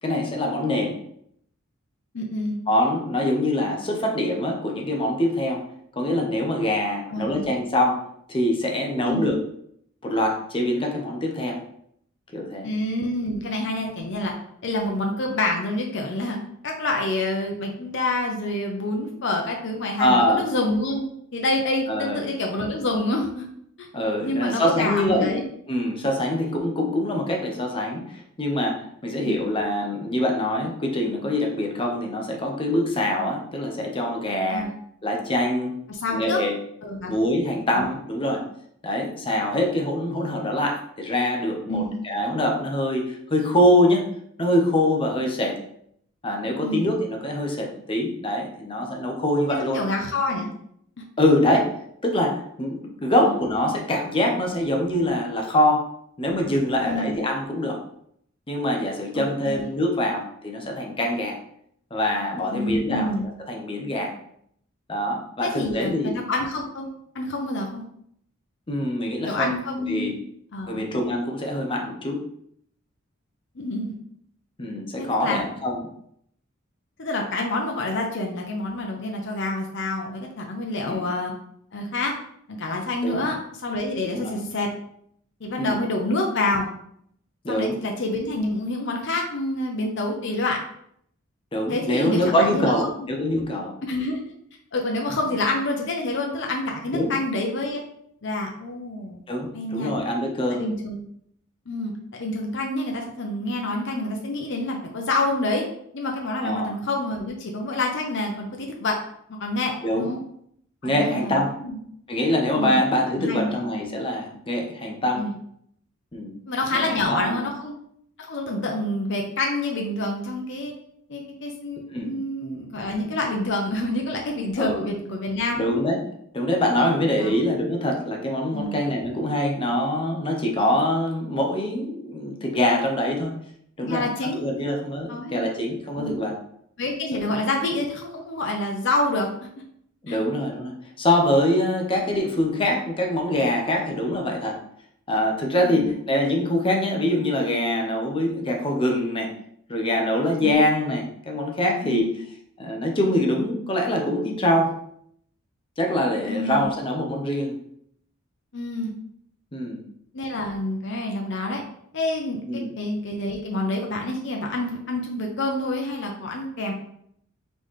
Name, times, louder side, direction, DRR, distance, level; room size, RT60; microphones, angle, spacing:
voice 1, 0.0-1.0 2.7-9.4 10.0-11.6 12.3-12.7 20.0-20.5 21.9-22.2 23.9-25.3 25.7-34.7 35.0-35.7 36.1-36.6 37.1-38.5 38.8-44.1 44.4-45.6 46.2-49.8 51.2-55.9 56.2-57.8 58.5-61.4 61.9-63.1 63.5-64.1 64.9-66.2 68.7-69.5 69.9-70.1 70.7-72.3 74.6-75.9 80.9-81.0 83.0-83.3 84.0-84.3 85.6-85.8 87.4-87.8 91.5-93.7 96.9-97.1 99.3-100.6 106.4-106.7 109.8-110.1 110.8-111.5 112.1-115.3 116.1-116.4 116.7-117.4 121.9-122.2 124.6-124.9 125.5-133.3 133.8-134.0 134.4-136.4 137.1-137.3 140.0-144.6 145.1-149.3 149.7-152.2 152.6-154.8 155.8-157.6 159.5-159.8 162.5-162.7, left 1 dB, 25° left, 1 dB, 0.7 m, -24 dB
voice 2, 2.1-2.6 7.1-7.5 9.0-9.3 12.6-14.3 14.6-16.4 16.6-21.0 21.3-23.5 23.8-23.9 24.2-25.4 26.4-26.5 29.2-29.4 34.5-34.7 35.9-36.4 36.8-37.1 37.7-37.9 41.7-42.0 46.6-46.9 49.4-50.5 53.2-53.3 56.8-57.2 59.1-59.7 62.5-63.2 65.4-66.9 67.1-67.8 69.2-70.2 70.5-70.8 73.6-73.9 75.0-75.4 77.0-81.3 81.7-82.1 82.5-84.7 85.4-86.7 87.5-90.6 91.7-92.9 93.9-94.2 94.7-97.8 98.2-99.2 99.5-99.9 100.5-101.0 101.7-105.6 105.9-109.0 109.4-110.2 110.8-111.8 112.5-112.8 113.2-113.6 115.2-115.3 116.5-117.7 118.3-120.7 121.1-125.6 126.8-127.4 128.5-128.8 133.8-134.8 135.1-135.4 136.0-136.2 136.8-139.3 140.1-140.2 145.6-145.9 150.4-150.6 151.8-152.1 156.3-156.7 158.5-158.9 160.1-161.6 161.9-166.7, left 2 dB, 60° left, 1 dB, 0.7 m, -27 dB
3.9 x 3.9 x 3.2 m, 0.69 s
head